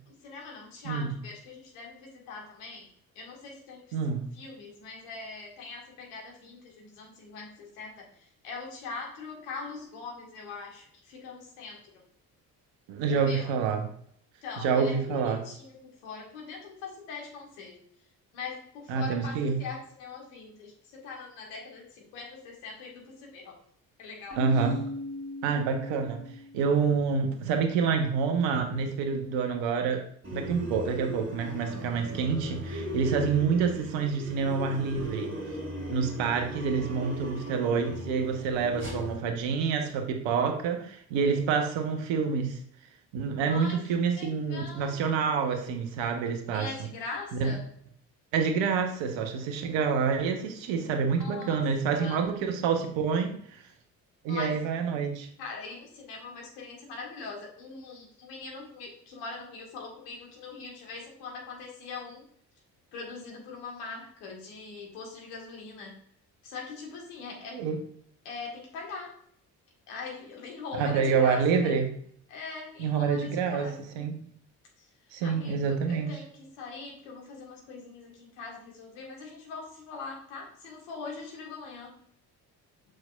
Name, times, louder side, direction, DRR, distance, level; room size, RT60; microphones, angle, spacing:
voice 1, 0.2-2.9 3.2-3.8 4.4-12.0 13.0-13.5 14.4-17.8 18.3-23.6 24.0-24.7 43.5-45.3 46.5-47.7 51.2-51.6 51.9-52.3 54.3-54.6 55.4-62.2 62.9-66.0 66.4-67.6 68.3-69.1 69.9-71.8 72.3-74.1 75.2-82.0, left 4 dB, 70° left, 0 dB, 1.9 m, -42 dB
voice 2, 3.9-4.3 12.9-13.8 14.6-15.4 18.9-19.6 24.4-24.8 25.4-26.2 26.5-35.3 35.9-42.6 43.1-46.7 47.3-47.6 48.3-53.6 54.2-55.3 67.5-67.8 70.7-71.9 72.8-74.2 75.1-76.2, right 6 dB, 65° right, 5 dB, 1.2 m, -27 dB
Keyboard (musical), 24.3-26.9, left 1 dB, 80° right, 2.0 m, -38 dB
sound 1, 30.2-39.2, equal, 25° right, 2.5 m, -37 dB
6.4 x 6.2 x 2.4 m, 0.63 s
figure-of-eight pair, 45°, 49 cm